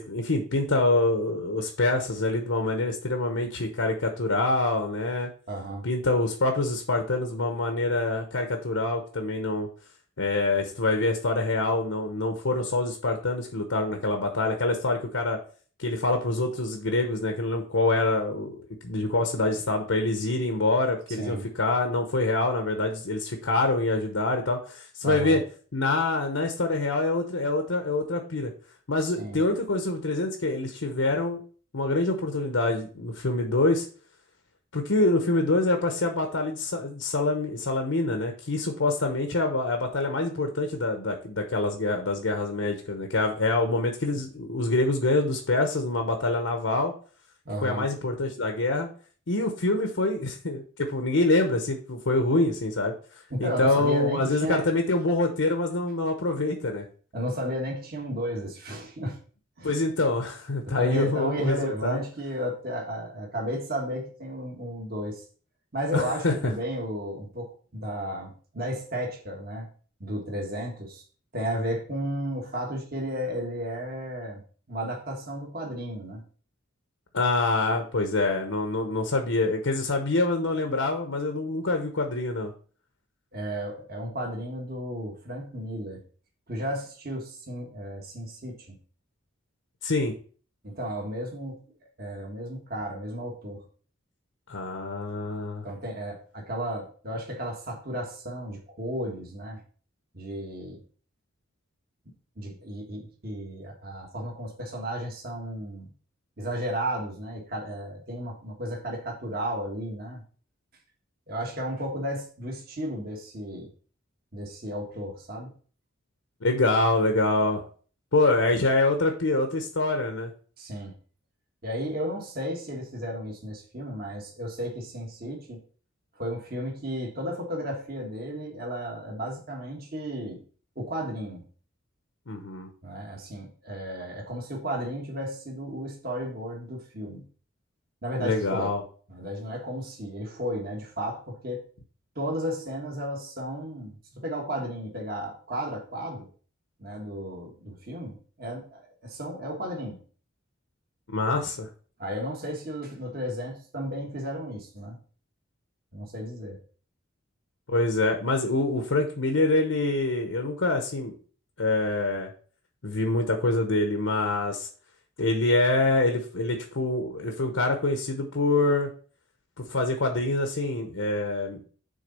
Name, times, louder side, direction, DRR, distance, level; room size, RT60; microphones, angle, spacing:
voice 1, 0.0-5.3 5.8-9.7 10.2-15.4 15.8-25.4 25.7-28.5 28.9-31.4 31.7-33.9 34.7-46.9 47.6-48.9 49.3-52.9 53.4-56.8 59.6-62.0 65.9-66.5 77.1-82.5 89.8-90.1 94.5-95.6 116.4-117.6 118.1-120.3 132.3-132.7 138.2-138.8 151.1-151.7 157.7-161.1 161.6-162.3 162.8-164.7 165.2-168.9 169.6-171.6, left 2 dB, 80° left, 4 dB, 0.9 m, -25 dB
voice 2, 5.5-5.9 21.1-21.5 25.0-25.4 29.0-29.4 47.4-47.9 53.3-54.7 57.1-59.2 59.6-59.8 60.6-65.2 65.7-69.7 70.0-71.0 71.3-74.4 74.7-76.2 83.3-86.0 86.5-88.8 90.6-91.6 92.0-93.6 95.6-99.6 100.1-100.8 102.4-105.9 106.4-110.2 111.3-113.7 114.3-115.5 120.6-121.0 121.6-125.6 126.2-130.4 130.7-131.4 132.8-137.2 138.0-138.7 139.1-141.6 142.1-146.3 146.8-150.0 152.0-155.0 155.9-156.6, equal, 45° right, 0 dB, 1.5 m, -33 dB
6.5 x 3.8 x 5.3 m, 0.42 s
head